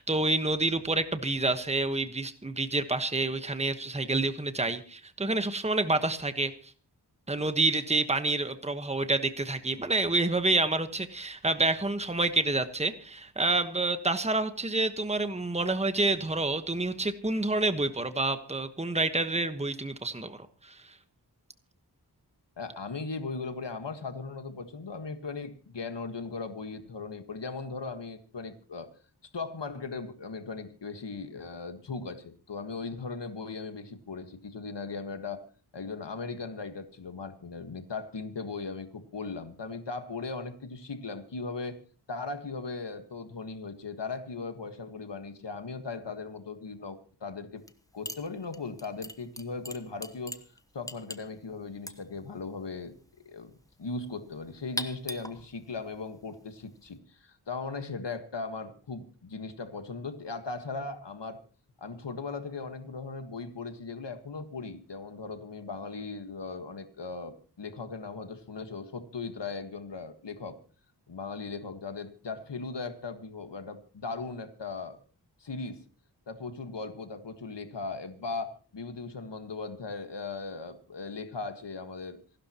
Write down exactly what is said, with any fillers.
তো ওই নদীর উপর একটা ব্রিজ আছে, ওই ব্রিজ ব্রিজের পাশে ওইখানে সাইকেল দিয়ে ওখানে যাই। তো ওখানে সবসময় অনেক বাতাস থাকে, নদীর যে পানির প্রবাহ ওইটা দেখতে থাকি, মানে ওইভাবেই আমার হচ্ছে আহ, এখন সময় কেটে যাচ্ছে। আহ, ব- তাছাড়া হচ্ছে যে তোমার মনে হয় যে ধরো তুমি হচ্ছে কোন ধরনের বই পড়ো, বা আহ, কোন রাইটারের বই তুমি পছন্দ করো? আহ, আমি যে বইগুলো পড়ি আমার সাধারণত পছন্দ, আমি একটুখানি জ্ঞান অর্জন করা বইয়ের ধরনের পড়ি। যেমন ধরো আমি একটুখানি স্টক মার্কেটে আমি একটুখানি বেশি আহ, ঝোঁক আছে, তো আমি ওই ধরনের বই আমি বেশি পড়েছি। কিছুদিন আগে আমি একটা একজন আমেরিকান রাইটার ছিল মার্ক মিনার, উনি তার তিনটে বই আমি খুব পড়লাম। তা আমি তা পড়ে অনেক কিছু শিখলাম, কিভাবে তারা কিভাবে এত ধনী হয়েছে, তারা কিভাবে পয়সা কড়ি বানিয়েছে, আমিও তাই তাদের মতো কি নক- তাদেরকে করতে পারি নকল, তাদেরকে কিভাবে করে ভারতীয় স্টক মার্কেটে আমি কিভাবে ওই জিনিসটাকে ভালোভাবে ইউজ করতে পারি, সেই জিনিসটাই আমি শিখলাম এবং পড়তে শিখছি। তার মানে সেটা একটা আমার খুব জিনিসটা পছন্দ। আর তাছাড়া আমার, আমি ছোটবেলা থেকে অনেক ধরনের বই পড়েছি যেগুলো এখনো পড়ি। যেমন ধরো তুমি বাঙালি আহ, অনেক আহ, লেখকের নাম হয়তো শুনেছো, সত্যজিৎ রায় একজন রা- লেখক, বাঙালি লেখক, যাদের যার ফেলুদা একটা বিহ- একটা দারুণ একটা সিরিজ, তার প্রচুর গল্প, তার প্রচুর লেখা। বা বিভূতিভূষণ বন্দ্যোপাধ্যায়ের আহ, আহ, লেখা আছে আমাদের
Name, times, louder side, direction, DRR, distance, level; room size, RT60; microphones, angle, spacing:
voice 1, 0.0-6.5 7.3-20.4 20.6-20.8, right 2 dB, 15° right, 9 dB, 1.2 m, -28 dB
voice 2, 22.6-29.0 29.3-35.4 35.7-41.8 42.1-47.6 47.9-50.4 50.7-53.0 53.2-53.5 53.8-61.4 61.8-70.6 71.1-75.0 75.4-75.8 76.3-82.2, left 4 dB, 90° left, 8 dB, 1.6 m, -38 dB
sound 1, 47.6-47.8 48.1-57.0, left 1 dB, 10° left, 1.0 m, -43 dB
27.5 x 12.5 x 3.0 m, 0.38 s
wide cardioid pair, 70°, 41 cm